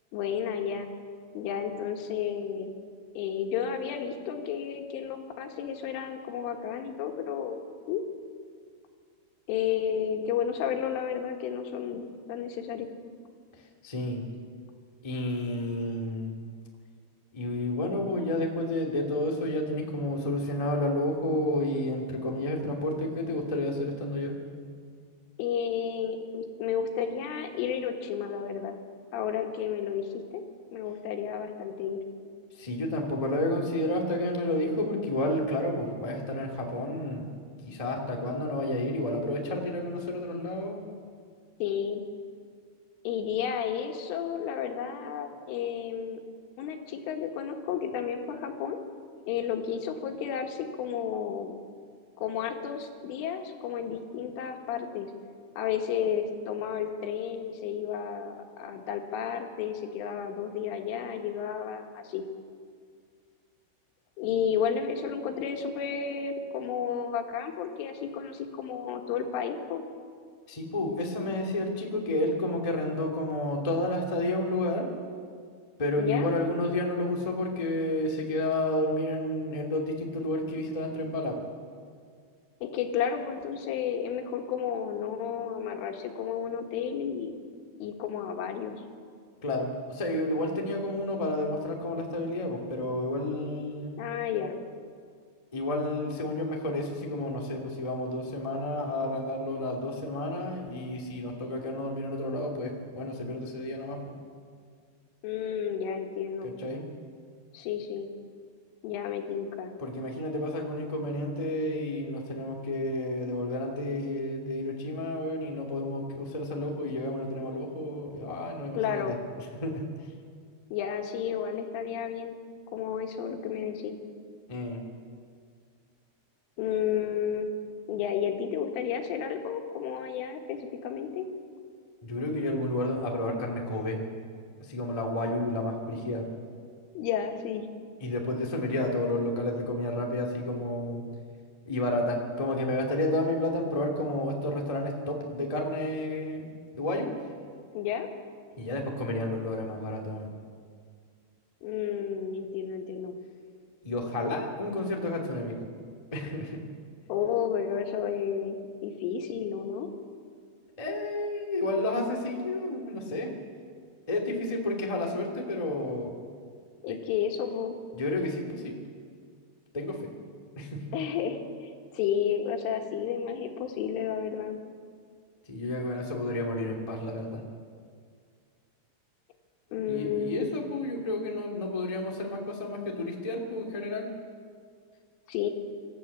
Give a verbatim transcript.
Buena, ya, ya entonces eh, yo había visto que, que los pases eso eran como bacán y todo, pero mm, eh, qué bueno saberlo, la verdad, que no son tan necesarios. Sí, y, y bueno, pues ya después de, de todo eso ya tenés como solucionado el alojo y entre comillas el transporte. ¿Qué te gustaría hacer estando allá? Eh, me gustaría ir a Hiroshima, la verdad. Ahora que me lo dijiste, me gustaría bastante ir. Sí, yo tampoco lo había considerado hasta que él me lo dijo, porque igual, claro, pues vas a estar en Japón, quizás hasta cuándo no vaya a ir, igual aprovechar de ir a conocer otros lados. Sí, iría a eso, la verdad. em, una chica que conozco que también fue a Japón, eh, lo que hizo fue quedarse como, como hartos días, como en distintas partes. A veces tomaba el tren y se iba a tal parte, se quedaba dos días allá, llegaba así. Y bueno, eso lo encontré súper como bacán porque así conocí como todo el país, pues. Sí, pues, eso me decía el chico que él como que arrendó como toda la estadía a un lugar, pero que igual ¿Ya? algunos días no lo usó porque se quedaba a dormir en, en los distintos lugares que visitaba en tren bala, po. Es que claro, pues entonces es mejor como no amarrarse como a un hotel y, y como a varios. Claro, o sea, igual tenía como uno para demostrar como la estabilidad, pues, pero igual, Ah, ya. igual según yo es mejor eso, así como, no sé, pues si vamos dos semanas a arrendarlo las dos semanas y si nos toca quedarnos a dormir en otro lado, pues bueno, se pierde ese día nomás, pues, Mm, ya entiendo. ¿cachai? Sí, sí. Ya me tinca. Porque imagínate pasar con un inconveniente y nos tenemos que devolver antes de Hiroshima, weón, y no podemos usar ese loco y llegamos y no tenemos el ojo. Ah, no, Claro. imagínate. Ya sí, igual estaría bien como eso lo que me decís. Eh, Mm, ya, ¿y a ti te gustaría hacer algo como allá específicamente? yo creo que iría a algún lugar a probar carne Kobe, así como la Wagyu, la más brígida. Ya, sí. Y después de eso me iría a todos los locales de comida rápida, así como y barata. Como que me gastaría toda mi plata en probar como estos restaurantes top de carne de Wagyu. ¿Ya? Y ya después comería en los lugares más baratos, weón. Mm, entiendo, entiendo. Y ojalá un concierto de Hatsune Miku. Oh, pero eso es difícil, ¿o no? Eh, igual los hace así, no sé. Es difícil porque es a la suerte, pero Es eh, que eso, po. yo creo que sí, pues sí. Tengo fe. Sí, o sea, sí, de más es posible, la verdad. Sí, yo ya con eso podría morir en paz, la verdad. Y, y Mm, eso, pues yo creo que no, no podríamos hacer más cosas más que turistear, pues en general. sí,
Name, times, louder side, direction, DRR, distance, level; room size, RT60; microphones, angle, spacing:
voice 1, 0.1-0.9 1.3-2.8 3.2-8.0 9.5-12.9 25.4-28.8 29.1-30.4 30.7-32.0 41.6-42.0 43.1-46.2 46.6-48.8 49.3-51.6 52.2-55.1 55.6-62.3 64.2-69.8 76.0-76.3 82.6-87.3 87.8-88.8 94.0-94.6 105.2-106.5 107.5-108.1 108.8-109.7 118.7-119.2 120.7-122.4 122.7-124.0 126.6-127.5 127.9-131.3 136.9-137.7 147.7-148.1 151.6-153.2 157.1-159.9 166.8-167.8 170.9-174.6 179.7-180.5 185.3-185.5, left 8 dB, 90° left, 4 dB, 4.2 m, -32 dB
voice 2, 13.8-14.2 15.0-16.3 17.3-24.3 32.5-37.3 37.6-40.9 70.5-74.9 75.8-81.5 89.4-94.0 95.5-104.0 106.4-106.8 109.8-119.2 119.6-119.9 124.5-124.8 132.0-134.0 134.6-136.2 138.0-141.0 141.6-147.1 148.6-150.3 153.8-155.7 156.1-156.6 160.8-163.3 164.1-166.1 166.9-167.0 167.9-168.8 169.7-170.0 170.5-171.0 175.5-177.4 179.9-184.1, left 1 dB, 25° left, 0 dB, 0.8 m, -31 dB
26.0 x 13.5 x 8.5 m, 2.1 s
omnidirectional pair, 5.5 m